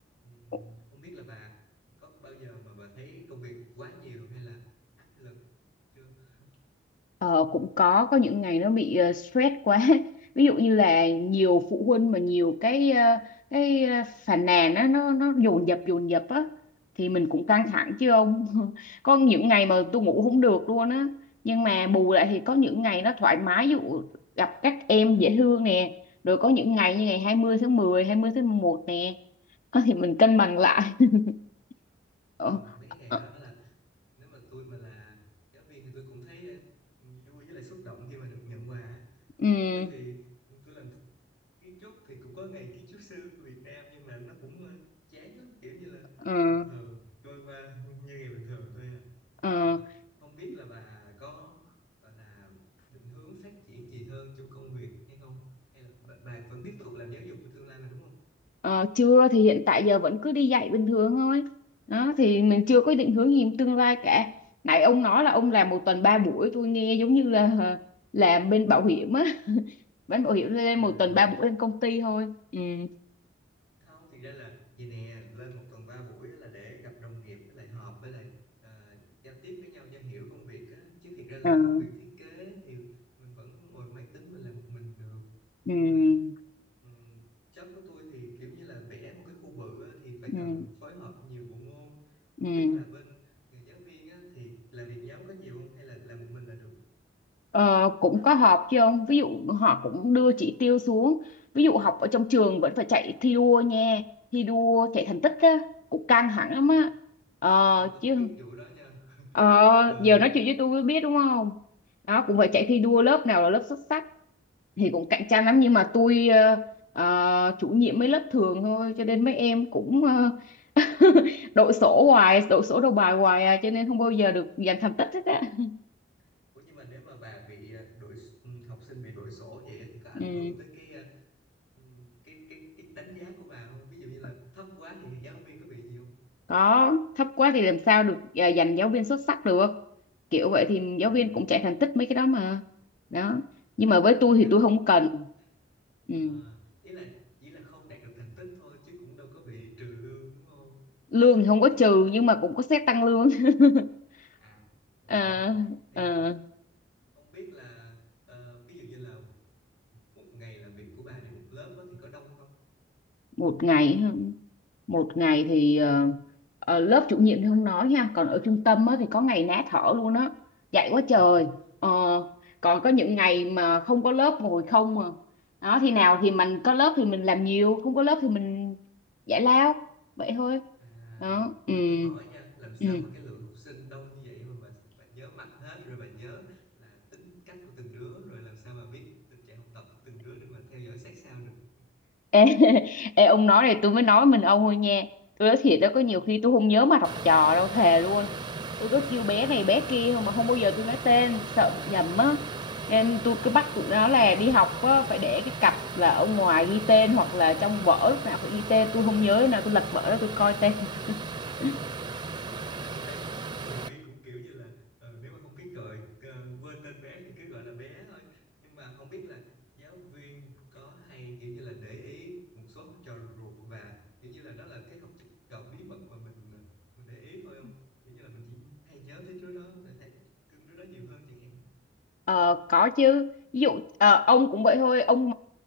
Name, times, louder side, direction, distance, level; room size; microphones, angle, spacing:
voice 1, 0.2-1.5 2.0-4.6 5.0-5.4 5.9-6.5 32.5-33.7 34.2-35.2 35.5-36.6 37.0-39.0 39.4-40.2 40.5-41.0 41.6-44.8 45.1-46.1 46.4-49.0 49.6-49.9 50.2-51.8 52.0-52.6 52.9-55.4 55.7-58.2 70.7-71.2 73.8-78.3 78.6-81.9 82.2-82.9 83.2-85.2 85.7-86.1 86.8-87.2 87.5-92.0 92.4-93.2 93.5-96.7 106.6-106.8 107.8-109.5 109.7-110.2 126.5-131.2 131.7-136.1 141.0-141.4 144.2-145.0 146.1-146.6 146.8-150.8 154.4-154.6 155.1-155.5 155.9-156.2 157.1-158.0 158.3-159.3 160.2-162.5 171.1-171.4 180.8-181.4 181.7-191.9 196.0-196.2 212.0-213.3 213.6-214.7 215.0-219.5 219.8-224.0 224.2-225.1 225.5-226.6 227.0-227.7 228.0-230.1 230.5-231.6, right 1 dB, 85° left, 5.7 m, -47 dB
voice 2, 7.2-10.1 10.4-16.5 17.0-21.2 21.4-24.1 24.4-25.9 26.2-29.2 29.7-31.4 32.4-32.6 33.1-33.2 39.4-39.9 46.3-46.7 49.4-49.8 58.6-61.5 61.9-64.3 64.6-67.8 68.1-69.7 70.1-72.9 81.4-81.9 85.7-86.3 90.3-90.7 92.4-92.8 97.5-101.2 101.5-104.1 104.3-105.6 105.9-106.9 107.4-108.3 109.3-111.6 112.1-114.1 114.8-116.7 117.0-120.4 120.8-125.8 130.2-130.5 136.5-139.8 140.3-142.6 143.1-143.5 143.8-145.3 146.1-146.4 151.1-153.9 155.1-156.4 163.4-164.4 164.9-166.2 166.7-170.4 170.7-172.3 172.6-175.2 175.6-178.8 179.3-179.8 180.2-180.6 181.2-182.2 182.8-183.0 192.3-195.1 195.4-198.3 198.8-202.4 202.9-211.2 211.6-211.8 232.3-235.3, left 4 dB, 45° left, 0.5 m, -22 dB
sound 1, 197.0-213.9, right 4 dB, 25° right, 0.5 m, -36 dB
22.0 x 9.2 x 4.9 m
head